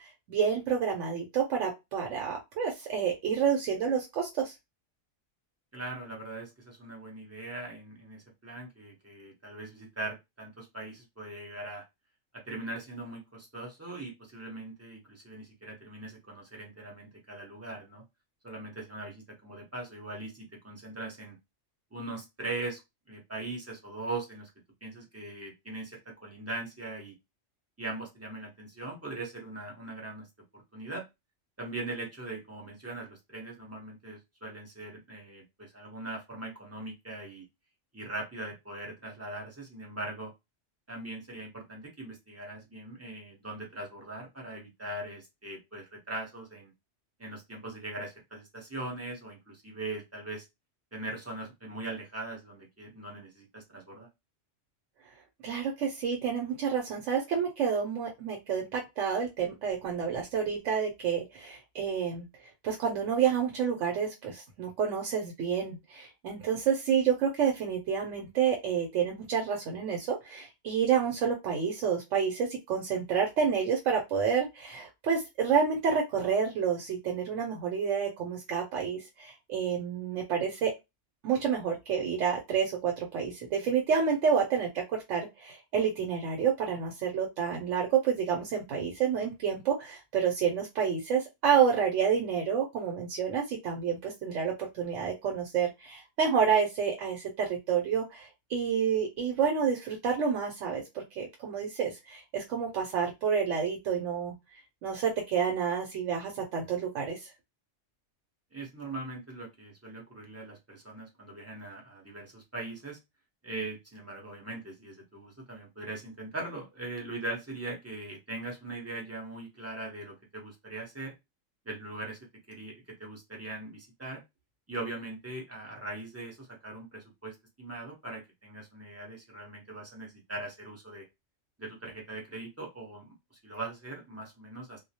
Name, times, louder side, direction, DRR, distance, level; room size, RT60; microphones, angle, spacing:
voice 1, 0.0-4.5 55.4-62.3 62.6-80.7 81.2-104.3 104.8-107.3, right 7 dB, 90° right, 1 dB, 0.9 m, -29 dB
voice 2, 5.7-11.8 12.3-18.0 18.4-21.4 21.9-22.8 23.1-24.5 24.8-27.1 27.8-30.3 30.5-31.0 31.6-37.5 37.9-40.3 40.9-46.7 47.2-50.4 50.9-54.1 108.5-113.0 113.4-121.1 121.6-122.2 122.5-124.2 124.7-131.0 131.6-134.8, right 2 dB, 15° right, -2 dB, 0.5 m, -41 dB
2.2 x 2.0 x 2.7 m, 0.22 s
omnidirectional pair, 1.2 m